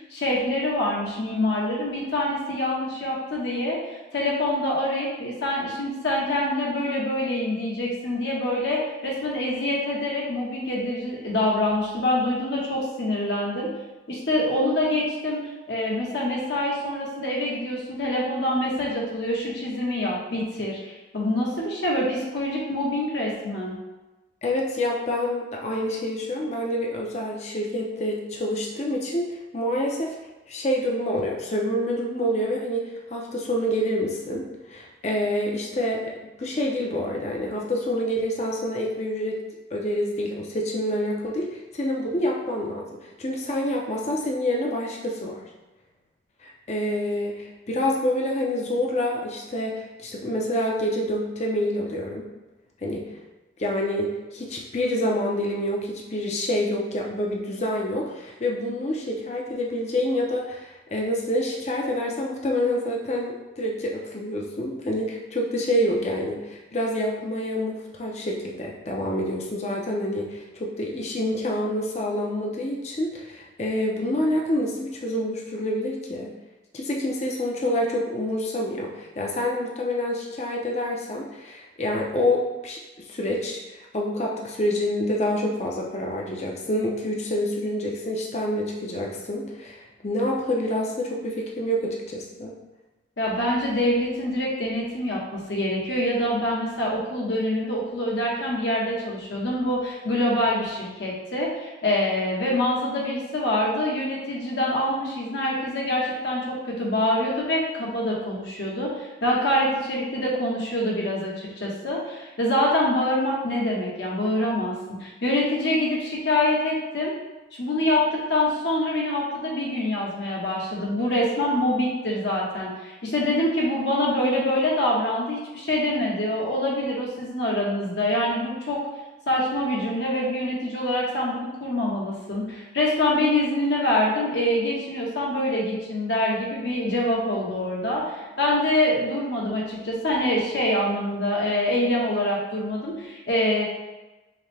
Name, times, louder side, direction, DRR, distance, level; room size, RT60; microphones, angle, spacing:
voice 1, 0.1-3.8 4.1-13.7 14.1-15.4 15.7-23.8 93.2-117.2 117.6-128.8 129.3-143.6, left 1 dB, 70° left, -3 dB, 1.0 m, -25 dB
voice 2, 24.4-30.1 30.5-36.1 36.4-39.4 39.7-42.9 43.2-45.4 46.4-52.2 52.8-53.1 53.6-76.3 76.7-82.8 83.1-92.5, left 1 dB, 35° left, -1 dB, 0.5 m, -27 dB
5.5 x 2.1 x 3.3 m, 1.1 s
head